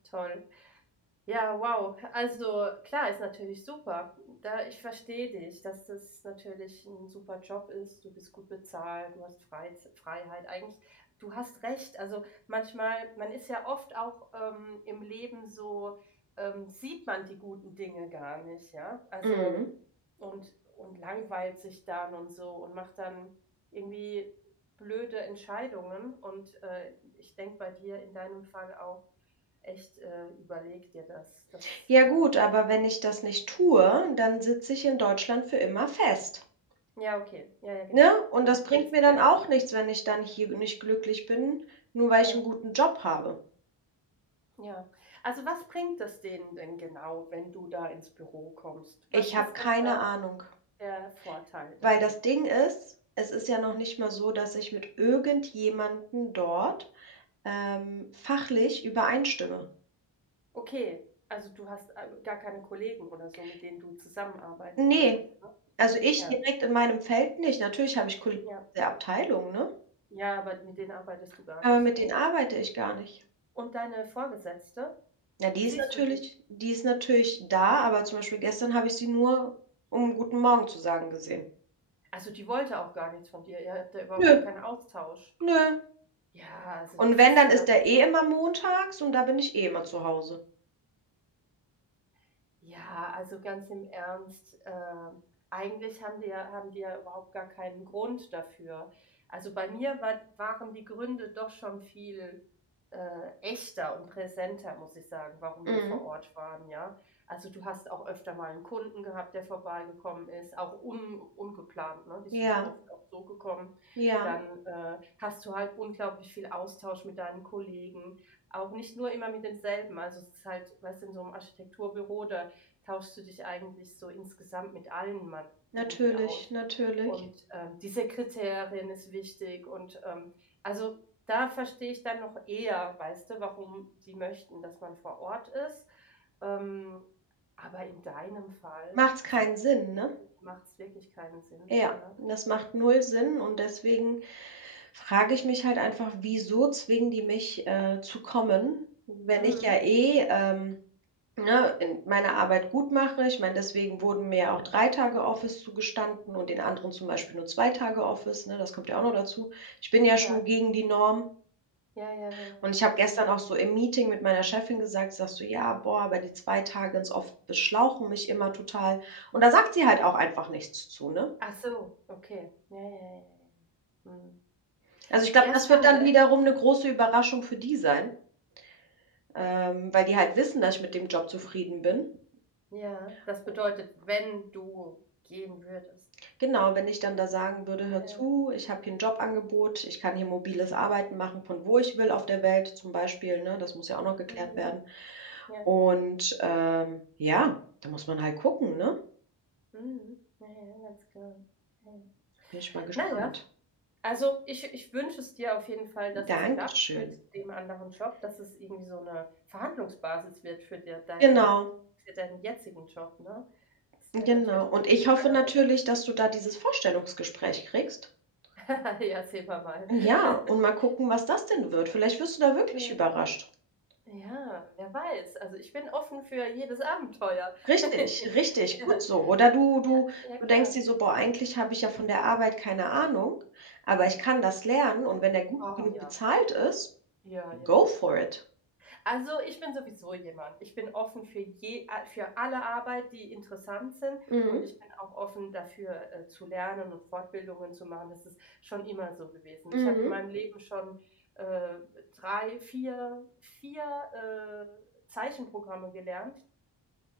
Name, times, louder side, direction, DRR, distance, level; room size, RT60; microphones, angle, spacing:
voice 1, 0.1-0.8 1.3-9.8 10.0-15.9 16.4-19.6 20.2-23.3 23.7-24.2 24.8-29.0 29.6-31.2 31.5-31.6 32.1-32.2 37.0-38.1 38.4-39.3 42.1-42.4 44.6-49.3 49.6-50.0 50.8-52.1 60.5-61.0 61.3-65.2 66.2-66.4 68.4-68.6 70.1-72.1 73.6-74.9 75.7-76.2 82.1-85.3 86.3-87.1 87.5-87.6 92.6-94.4 94.6-95.2 95.5-102.4 102.9-106.9 107.3-124.3 124.5-126.4 126.8-130.3 130.6-131.0 131.3-137.0 137.6-139.0 139.4-139.5 140.4-142.1 149.4-149.7 160.2-160.4 162.0-162.7 163.1-163.2 171.4-173.5 174.0-174.3 175.0-175.1 175.4-176.1 182.7-184.9 185.2-186.0 188.0-188.2 194.3-194.7 195.5-195.7 199.7-200.1 200.4-201.4 201.8-202.1 202.4-203.4 204.0-206.3 206.6-207.1 207.3-209.2 209.5-211.4 212.1-213.4 214.1-214.4 215.2-215.4 218.6-220.6 222.7-223.0 224.1-228.5 228.8-229.0 229.8-230.7 235.6-236.1 237.2-237.7 238.8-244.7 245.0-250.9 251.4-254.8 255.1-256.5, right 2 dB, 5° right, 3 dB, 0.6 m, -38 dB
voice 2, 19.2-19.7 31.6-36.3 37.9-41.6 41.9-43.3 49.1-50.4 51.8-52.7 53.2-56.7 57.0-57.1 57.4-59.6 63.4-63.5 64.8-65.2 65.8-68.4 68.8-69.7 71.6-73.2 75.4-76.2 76.5-79.5 79.9-81.4 84.2-84.4 85.4-85.8 87.0-90.4 105.7-106.0 112.3-112.7 114.0-114.3 125.7-127.1 138.9-140.1 141.7-141.9 142.2-150.7 151.4-161.2 162.3-171.3 175.1-178.1 179.3-182.1 186.4-197.6 197.8-199.0 202.5-203.0 206.3-207.1 211.2-211.7 214.1-218.0 219.9-223.4 227.7-228.7 229.1-235.9 236.2-236.9 237.7-238.4 244.3-244.6 249.7-250.1, right 4 dB, 55° right, 5 dB, 0.6 m, -26 dB
3.3 x 2.3 x 2.9 m, 0.44 s
wide cardioid pair, 80°, 47 cm